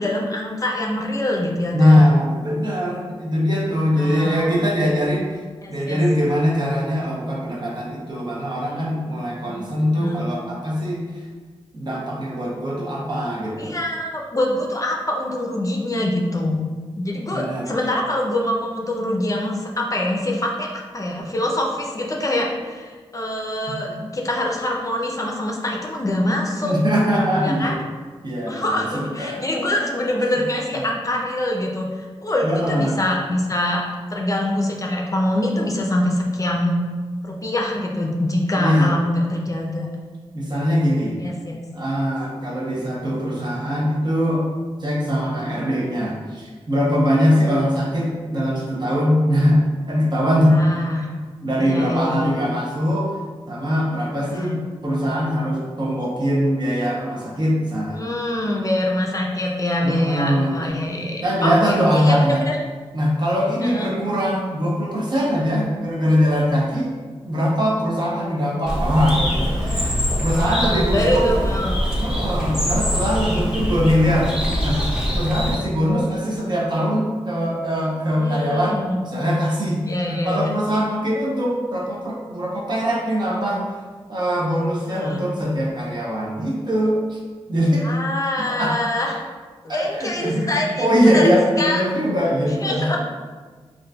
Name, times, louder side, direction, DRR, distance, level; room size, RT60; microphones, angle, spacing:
voice 1, 0.0-2.1 4.0-4.6 5.6-6.0 9.5-9.7 10.0-10.3 13.6-16.7 17.0-26.7 27.4-27.8 28.5-33.8 34.1-36.8 37.2-39.9 41.2-41.6 50.5-51.1 51.6-52.5 54.3-54.6 57.9-62.2 62.5-62.6 63.6-63.9 70.3-71.8 75.8-76.1 78.2-79.0 79.9-80.5 84.9-85.2 87.8-89.1 89.6-90.9 91.1-91.3 91.6-91.8 92.6-93.0, left 1 dB, 35° left, -1 dB, 0.5 m, -24 dB
voice 2, 1.7-5.3 5.7-11.0 11.7-13.8 17.3-17.7 23.9-24.0 26.6-27.8 28.2-29.4 29.7-29.8 32.4-33.0 38.6-38.9 40.3-41.1 41.7-44.4 44.8-49.6 49.9-50.6 50.9-51.1 51.4-53.1 53.5-54.6 54.8-58.0 59.8-60.5 61.2-62.4 62.9-66.9 67.2-71.3 72.0-74.8 75.1-78.7 79.1-79.8 80.1-83.6 84.1-87.2 87.5-87.8 88.6-88.7 89.0-89.2 89.7-92.9, equal, 45° right, -4 dB, 0.8 m, -21 dB
Bird, 68.7-75.6, equal, 5° right, 0.8 m, -23 dB
3.7 x 2.6 x 2.3 m, 1.4 s
cardioid pair, 60°, 10 cm